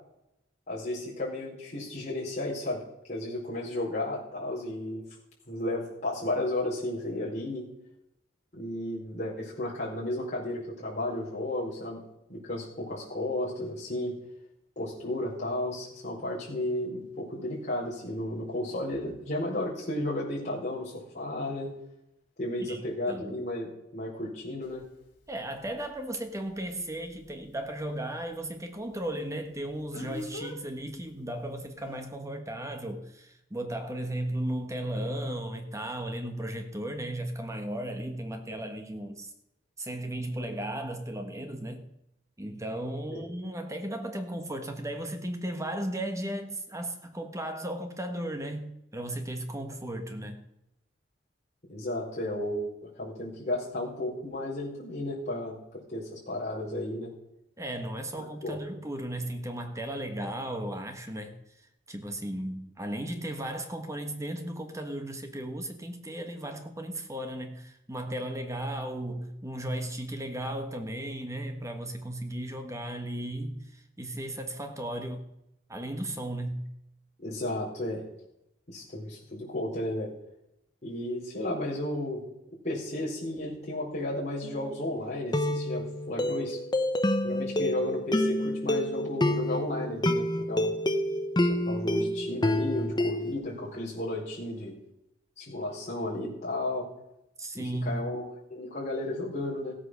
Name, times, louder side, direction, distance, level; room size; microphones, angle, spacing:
voice 1, 0.7-2.8 3.1-5.0 5.5-7.7 8.5-12.0 12.3-14.1 14.8-21.7 22.4-24.8 43.1-43.2 51.7-52.7 53.0-57.1 58.2-58.6 77.2-78.0 78.7-80.1 80.8-82.2 82.6-86.6 87.2-90.8 91.6-94.7 95.4-96.9 97.5-99.8, left 1 dB, 40° left, 4.7 m, -33 dB
voice 2, 22.6-23.4 25.3-39.3 39.8-41.8 42.4-50.4 57.6-61.4 61.9-75.3 75.7-76.7 97.4-98.0, right 1 dB, 15° right, 1.5 m, -35 dB
Speech, 24.6-24.7 29.9-30.6 31.8-32.0, left 1 dB, 65° left, 4.7 m, -39 dB
sound 1, 84.4-84.7 85.3-93.3, left 1 dB, 25° left, 0.9 m, -28 dB
15.5 x 8.5 x 6.3 m
head